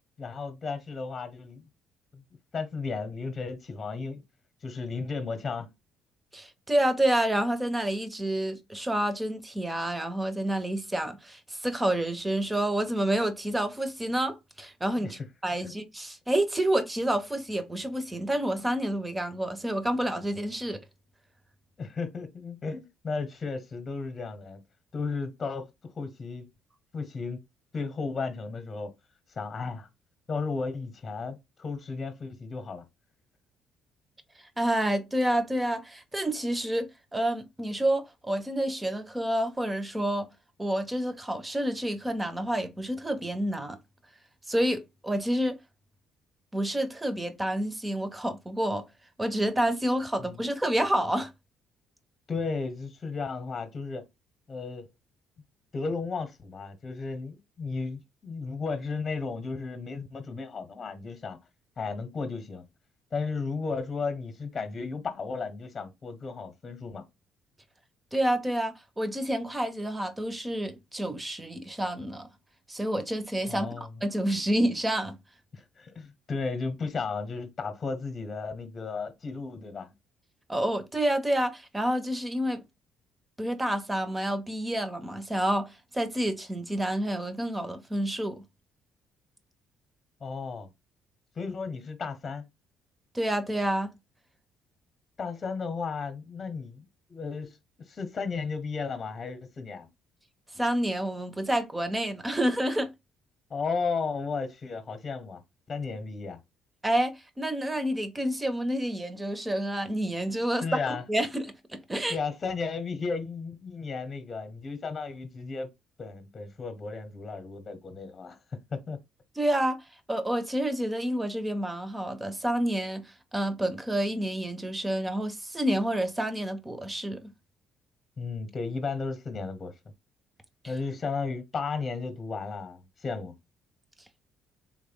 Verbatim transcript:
然后但是的话就是三四点凌晨起床应就是临阵磨枪。对啊，对啊，然后在那里一直刷真题啊，然后在那里想思考人生，说我怎么没有提早复习呢？然后你就来一句，哎，其实我提早复习也不是不行，但是我三年都没干过，所以我干不了这件事。那确实都是这样的，都是到后期复习最后半程的时候想，哎呀，要是我以前抽时间复习就好了。哎，对呀，对呀，但其实，嗯，你说我现在学的科，或者说我这次考试的这一科难的话，也不是特别难，所以我其实不是特别担心我考不过，我只是担心我考的不是嗯，特别好。对，是这样的话，就是呃，得陇望蜀吧，就是你你如果是那种就是没怎么准备好的话，你就想，哎，能过就行。但是如果说你是感觉有把握了，你就想过更好的分数嘛。对呀，对呀，我之前会计的话都是九十以上的，所以我这次也想考哦，个九十以上。对，就不想就是打破自己的那个记录，对吧？哦，对呀，对呀，然后就是因为不是大三嘛，要毕业了嘛，想要在自己成绩单上有个更高的分数。哦，所以说你是大三，对呀，对呀，大三的话，那你呃是是三年就毕业了吗？还是四年？三年我们不在国内呢。哦，我去，好羡慕啊，三年毕业。哎，那那那你得更羡慕那些研究生啊，你研究了三是呀，年。是呀，三年毕业一一年那个，你就相当于直接本本硕博连读了，如果在国内的话。对啊，我我其实觉得英国这边蛮好的，三年呃本科，一年研究生，然后四年或者三年的博士。嗯，对，一般都是四年的博士，那就相当于八年就读完了，羡慕。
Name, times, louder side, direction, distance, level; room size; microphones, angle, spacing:
voice 1, 0.2-1.6 2.1-2.2 2.5-4.2 4.6-5.7 15.0-15.1 15.6-15.7 21.8-24.6 24.9-25.7 26.0-26.5 26.9-27.4 27.7-28.9 29.3-29.9 30.3-32.8 50.2-50.4 52.3-54.0 54.5-54.9 55.7-61.4 61.8-62.6 63.1-67.0 73.5-74.0 75.5-79.9 90.2-90.7 91.4-92.4 95.2-96.8 97.1-97.6 97.9-99.9 103.5-105.4 105.7-106.4 110.5-111.0 112.1-115.7 116.0-118.4 118.7-119.0 128.2-129.7 130.7-133.3, left 4 dB, 35° left, 1.1 m, -34 dB
voice 2, 6.3-20.8 34.6-40.3 40.6-43.8 44.5-45.6 46.5-48.9 49.2-51.3 68.1-72.3 72.7-75.2 80.5-82.6 83.4-88.4 93.1-93.9 100.6-102.9 106.8-112.2 119.4-119.8 120.1-127.3, right 1 dB, 15° right, 1.0 m, -29 dB
3.7 x 3.3 x 2.2 m
supercardioid pair, 75°, 0 cm